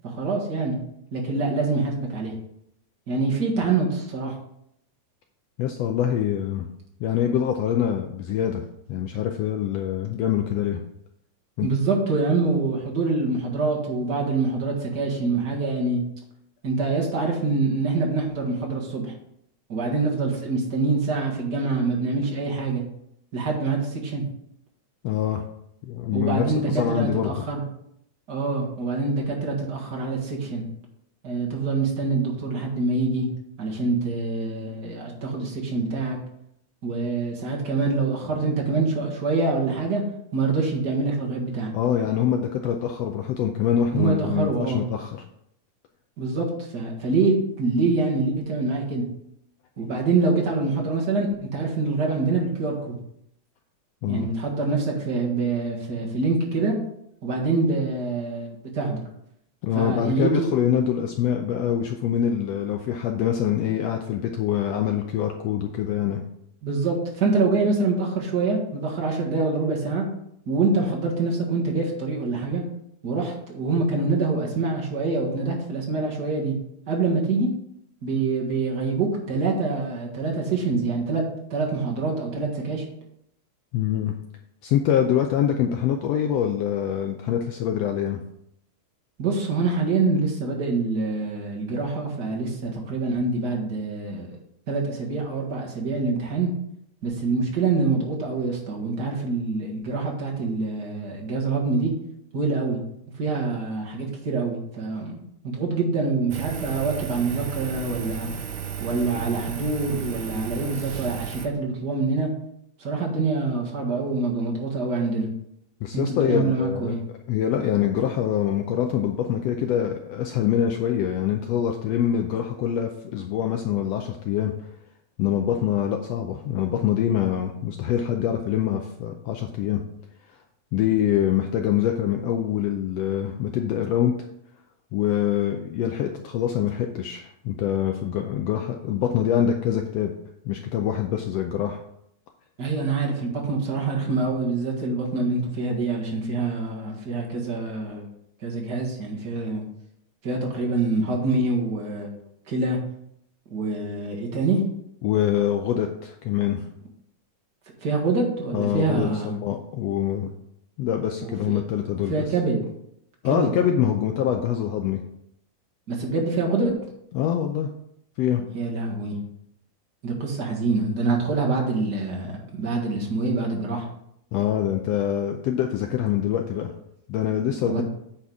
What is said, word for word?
فخلاص يعني، لكن لا لازم يحاسبك عليها. يعني في تعنت الصراحة. يا اسطى والله، آه، يعني بيضغط علينا بزيادة. يعني مش عارف ايه اللي بيعملوا كده ليه. انت بالظبط يا عم، وحضور المحاضرات وبعد المحاضرات سكاشن وحاجة يعني. انت يا اسطى عارف ان إن احنا بنحضر محاضرة الصبح، وبعدين نفضل س- مستنيين ساعة في الجامعة ما بنعملش أي حاجة لحد ميعاد السكشن. اه، ما نفس وبعدين النظام دكاترة عندي برضه. تتأخر. اه وبعدين الدكاترة تتأخر على السكشن. آه تفضل مستني الدكتور لحد ما يجي علشان ت- تاخد السكشن بتاعك. وساعات كمان لو اتأخرت انت كمان شو- شوية ولا حاجة ما يرضاش يدعم لك الغياب بتاعك. اه، يعني هم الدكاترة اتأخروا براحتهم كمان، واحنا هما ما, ما يتأخروا ينفعش اه. نتأخر. بالظبط. ف... فليه ليه يعني ليه بتعمل معايا كده؟ وبعدين لو جيت على المحاضرة مثلا، انت عارف ان الغياب عندنا بالكيو ار كود. يعني اه، بتحضر نفسك في ب... في, في لينك كده، وبعدين ب... بتحضر. اه، بعد كده بيدخلوا فيجي. ينادوا الاسماء بقى ويشوفوا مين ال- لو في حد مثلا ايه قاعد في البيت وعمل الكيو ار كود وكده يعني. بالظبط. فانت لو جاي مثلا متاخر شويه، متاخر عشر دقايق ولا ربع ساعه، وانت محضرت نفسك وانت جاي في الطريق ولا حاجه، ورحت وهم كانوا ندهوا اسماء عشوائيه واتندهت في الاسماء العشوائيه دي قبل ما تيجي، بي- بيغيبوك ثلاثه ثلاثه سيشنز، يعني ثلاث ثلاث محاضرات او ثلاث سكاشن. مم. بس انت دلوقتي عندك امتحانات قريبة ولا الامتحانات لسه بدري عليها؟ بص، هو انا حاليا لسه بادئ ال- الجراحه، فلسه تقريبا عندي بعد ثلاث اسابيع او اربع اسابيع الامتحان. بس المشكله ان مضغوطه قوي يا اسطى، وانت عارف ال- الجراحه بتاعت ال- الجهاز الهضمي دي طويله قوي وفيها حاجات كتير قوي، فمضغوط جدا ومش عارف اواكب على المذاكره ولا ولا على حضور ولا على ايه بالظبط، ولا على الشيتات اللي بيطلبوها مننا. بصراحه الدنيا صعبه قوي ومضغوطه قوي عندنا. بس يا انتوا اسطى، هي الدنيا عامله معاكم ال- ايه؟ هي لا يعني الجراحة مقارنة بالبطنة كده كده أسهل منها شوية. يعني أنت تقدر تلم الجراحة كلها في أسبوع مثلا ولا عشر أيام. إنما البطنة لا، صعبة. يعني البطنة دي ما مستحيل حد يعرف يلمها في عشر أيام. دي محتاجة مذاكرة من أول ال- ما تبدأ الراوند، ويا لحقت تخلصها ما لحقتش. أنت في الج- الجراحة البطنة دي عندك كذا كتاب، مش كتاب واحد بس زي الجراحة. ايوه انا عارف البطنه بصراحه رخمه قوي، بالذات البطنه اللي انتوا فيها دي، علشان فيها فيها كذا كذا جهاز، يعني فيها فيها تقريبا هضمي وكلى وايه تاني؟ وغدد كمان. فيها غدد ولا اه، غدد فيها؟ صماء و... لا بس كده هما وفي التلاتة دول وفيها بس. كبد. اه، كبد. الكبد ما هو تبع الجهاز الهضمي. بس بجد فيها غدد؟ اه والله، فيها. يا لهوي، دي قصه حزينه. ده انا هدخلها بعد ال بعد اللي اسمه ايه بعد الجراحه. اه، ده انت تبدأ تذاكرها من دلوقتي بقى. ده انا لسه.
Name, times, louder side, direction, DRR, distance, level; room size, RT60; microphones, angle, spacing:
voice 1, 0.1-0.8 1.1-2.3 3.1-4.4 11.6-16.0 16.6-19.1 19.7-22.8 23.3-24.2 26.1-27.6 28.3-30.6 31.2-33.3 33.6-36.2 36.8-40.0 40.3-41.7 43.9-44.8 46.2-46.5 46.7-49.0 49.8-53.0 54.1-56.7 57.2-58.5 58.7-59.0 59.7-60.4 66.6-70.0 70.5-72.6 73.0-76.5 76.9-77.5 78.0-81.2 81.5-82.8 89.2-94.3 94.7-96.5 97.0-101.9 102.3-102.8 103.2-108.3 108.8-112.3 112.8-115.3 115.9-117.0 142.6-148.1 148.4-149.6 150.2-152.1 152.5-152.8 153.5-154.6 157.8-159.4 161.2-161.5 162.1-162.6 163.2-163.5 165.9-166.7 168.5-169.2 170.0-173.8 177.7-177.8, right 3 dB, 40° right, -2 dB, 1.9 m, -25 dB
voice 2, 5.6-6.7 7.0-8.6 8.9-10.8 11.6-11.7 25.0-25.4 25.8-27.4 41.7-45.2 49.8-49.9 54.0-54.3 59.6-66.2 83.7-84.1 84.6-88.2 115.8-117.0 117.3-124.5 125.2-129.8 130.7-134.1 134.9-140.1 140.4-141.8 155.0-156.6 158.5-160.3 160.8-162.3 163.2-165.0 167.1-167.7 168.2-168.4 174.3-176.7 177.1-177.8, left 10 dB, 80° left, 4 dB, 1.5 m, -24 dB
Engine, 106.3-111.5, right 8 dB, 75° right, 1.3 m, -34 dB
9.4 x 4.3 x 4.7 m, 0.75 s
omnidirectional pair, 3.4 m